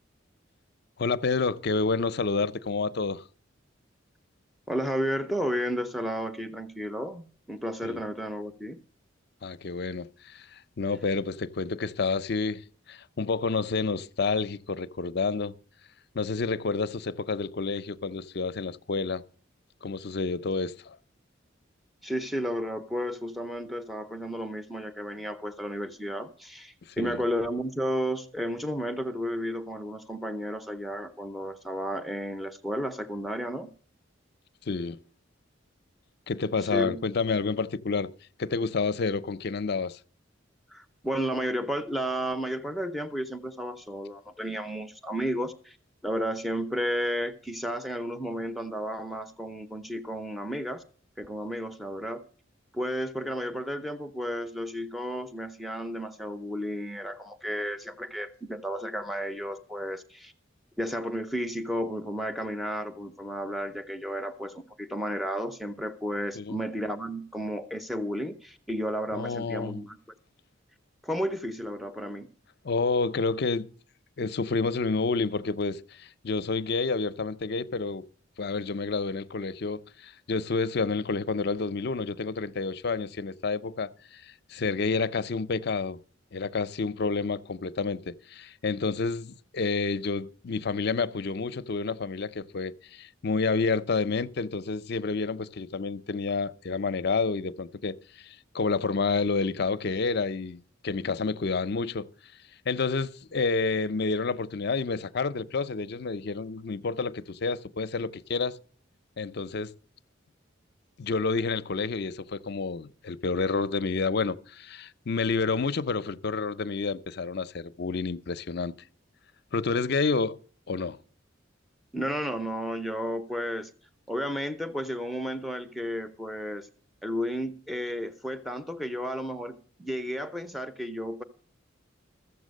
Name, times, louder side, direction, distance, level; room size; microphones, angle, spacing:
voice 1, 1.0-3.2 7.8-8.0 9.4-12.6 12.9-15.5 16.1-19.2 19.8-21.0 27.0-27.2 34.7-35.0 36.3-38.1 38.4-40.0 66.4-66.6 69.1-69.8 72.6-73.7 74.2-78.0 78.4-84.2 84.5-86.0 86.3-98.0 98.2-102.1 102.7-108.6 109.2-109.7 111.0-118.7 119.5-120.4 120.7-121.0, left 4 dB, 55° left, 0.6 m, -29 dB
voice 2, 4.7-8.8 22.0-33.7 36.6-37.0 40.7-45.8 46.0-50.8 51.2-52.2 52.7-60.3 60.8-70.0 71.0-72.3 121.9-123.7 124.1-126.7 127.0-131.2, equal, ahead, 0.7 m, -32 dB
14.0 x 7.5 x 6.3 m
head